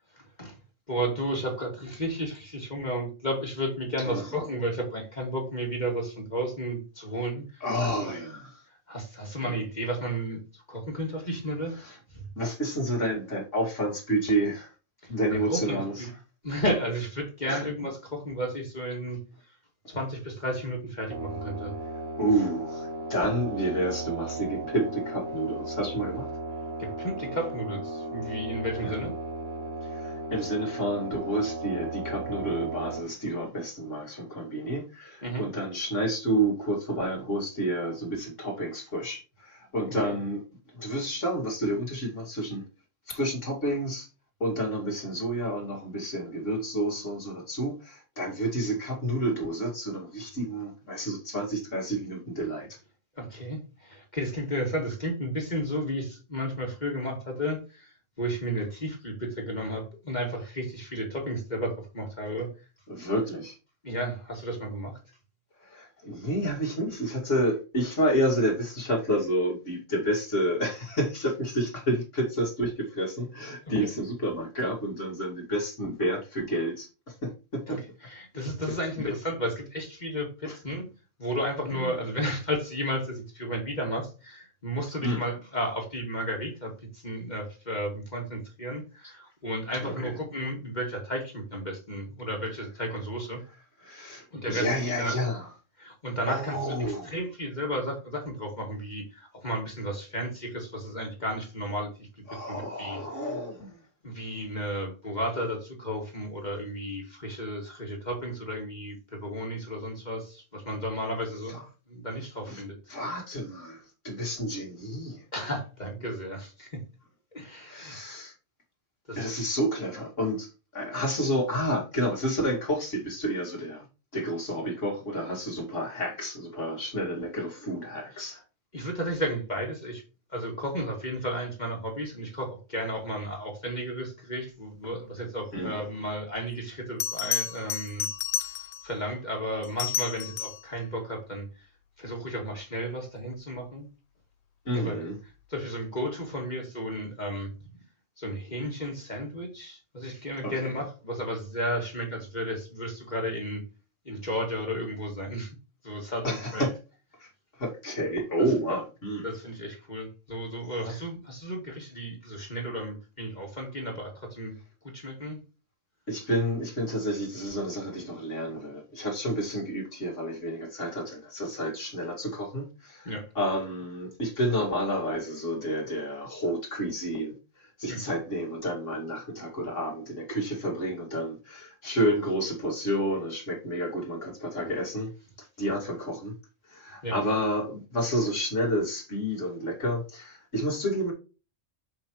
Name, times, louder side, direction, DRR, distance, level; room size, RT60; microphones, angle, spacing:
voice 1, 0.1-0.6 0.9-8.2 8.9-11.7 12.1-12.2 15.0-16.1 16.4-19.2 19.9-21.7 26.8-29.1 35.2-35.4 40.0-40.1 53.2-62.5 63.8-65.0 73.8-73.9 77.7-80.9 81.2-93.4 94.3-94.7 95.0-95.2 95.8-103.3 104.0-111.6 111.9-112.8 115.3-116.8 117.3-118.0 119.1-119.3 128.3-128.4 128.7-130.0 130.3-138.1 138.4-141.7 142.0-143.9 144.7-145.1 145.5-147.5 148.2-153.6 154.1-155.6 155.8-156.7 159.2-164.5 164.9-165.4 173.1-173.3 177.9-178.0 187.0-187.1, equal, 35° left, 0 dB, 2.3 m, -33 dB
voice 2, 4.0-4.5 7.6-8.6 9.4-9.5 11.8-12.0 12.4-14.7 15.1-16.1 17.5-17.6 22.2-26.3 28.8-29.0 29.8-40.4 40.7-42.6 43.1-44.1 44.4-52.8 62.9-63.6 65.6-77.8 78.7-79.1 80.5-80.6 81.7-82.0 85.0-85.2 89.8-90.2 93.8-95.5 96.2-97.1 102.3-103.8 111.5-111.6 112.5-112.6 112.9-115.2 117.6-118.3 119.1-123.9 124.1-128.4 135.5-135.8 144.7-145.2 150.4-150.8 156.2-156.7 157.2-157.3 157.6-159.3 160.9-161.0 166.1-185.1 185.6-186.3 186.7-191.1, right 1 dB, 70° left, -1 dB, 2.6 m, -30 dB
sound 1, 21.1-33.0, right 2 dB, 55° right, 1.2 m, -36 dB
Bell, 136.4-136.5 137.0-138.9 139.6-140.7 143.4-143.6, left 9 dB, 90° left, 1.0 m, -31 dB
7.3 x 5.6 x 3.1 m, 0.31 s
omnidirectional pair, 1.3 m